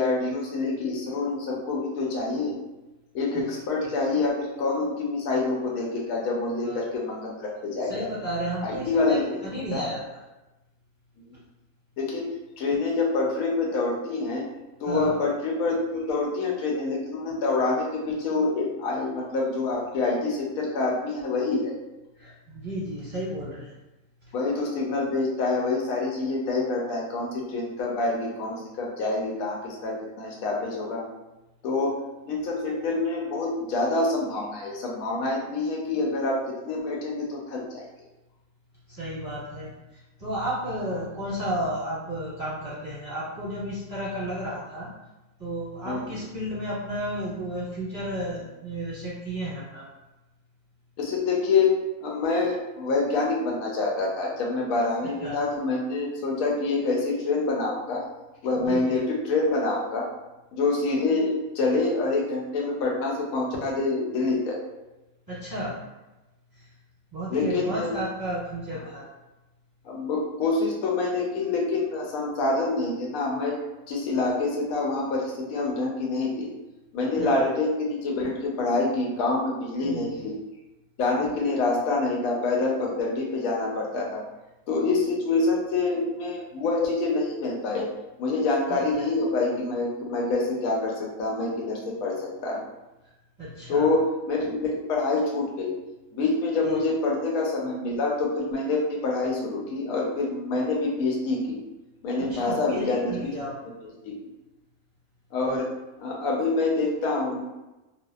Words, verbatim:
DRDO से लेके इसरो इन सबको भी तो चाहिए, एक एक्सपर्ट चाहिए अपने करोड़ की मिसाइलों को देखे क्या जब वो लेकर के मंगल ग्रह पे जाएगा। सही बता रहे हैं, आईटी वाले नहीं आया। देखिए ट्रेनें जब पटरी पे दौड़ती हैं तो वह पटरी पर दौड़ती हैं ट्रेनें, लेकिन उन्हें दौड़ाने के पीछे वो मतलब जो आपके आईटी सेक्टर का आदमी है वही है। जी जी सही बोल रहे हैं। वही तो सिग्नल भेजता है, वही सारी चीजें तय करता है कौन सी ट्रेन कब आएगी, कौन सी कब जाएगी, कहाँ किसका कितना स्टॉपेज होगा। तो इन सब सेक्टर में बहुत ज्यादा संभावना है, संभावना इतनी है कि अगर आप कितने बैठेंगे तो थक जाएंगे। सही बात है। तो आप कौन सा आप काम करते हैं? आपको जब इस तरह का लग रहा था तो आप किस फील्ड में अपना फ्यूचर सेट किए हैं अपना? जैसे देखिए मैं वैज्ञानिक बनना चाहता था। जब मैं बारहवीं में था तो मैंने सोचा कि एक ऐसी ट्रेन बनाऊंगा, वह मैग्नेटिक ट्रेन बनाऊंगा जो सीधे चले और एक घंटे में पटना से पहुंचा दे दिल्ली तक। अच्छा, बहुत एडवांस आपका फ्यूचर था। कोशिश तो मैंने की लेकिन संसाधन नहीं थे ना। मैं जिस इलाके से था वहाँ परिस्थितियाँ उस ढंग की नहीं थी। मैंने लालटेन के नीचे बैठ के पढ़ाई की, गांव में बिजली नहीं थी, जाने के लिए रास्ता नहीं था, पैदल पगडंडी पे जाना पड़ता था। तो इस सिचुएशन से में वह चीजें नहीं मिल पाई, मुझे जानकारी नहीं हो पाई कि मैं मैं कैसे क्या कर सकता, मैं किधर से पढ़ सकता। अच्छा। तो मेरी पढ़ाई छूट गई बीच में। जब मुझे पढ़ने का समय मिला तो फिर मैंने अपनी पढ़ाई शुरू की और फिर मैंने भी पीएचडी की। मैंने भाषा विज्ञान में पीएचडी की और अभी मैं देखता हूँ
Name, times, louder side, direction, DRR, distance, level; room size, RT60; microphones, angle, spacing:
voice 1, 0.0-2.6 3.1-8.0 8.6-9.9 12.0-14.5 14.8-21.7 24.3-31.0 31.6-32.0 32.3-37.8 45.8-46.0 51.0-51.7 52.0-58.0 58.4-60.1 60.5-64.6 67.3-67.9 69.8-73.6 73.9-76.5 76.9-80.3 81.0-84.2 84.7-87.9 88.2-92.6 93.7-95.7 96.1-101.6 102.0-103.1 104.0-104.2 105.3-105.7 106.0-107.5, left 3 dB, 80° left, -2 dB, 1.0 m, -26 dB
voice 2, 7.8-10.0 14.8-15.1 22.1-23.7 38.9-44.9 45.4-49.8 55.2-55.4 58.6-59.0 65.3-65.7 66.6-66.7 67.1-69.0 77.2-77.3 79.8-80.3 88.7-89.1 93.0-93.1 93.4-93.9 96.6-96.8 102.3-103.5, right 1 dB, 15° right, -11 dB, 1.0 m, -33 dB
2.6 x 2.1 x 2.3 m, 1.0 s
omnidirectional pair, 1.5 m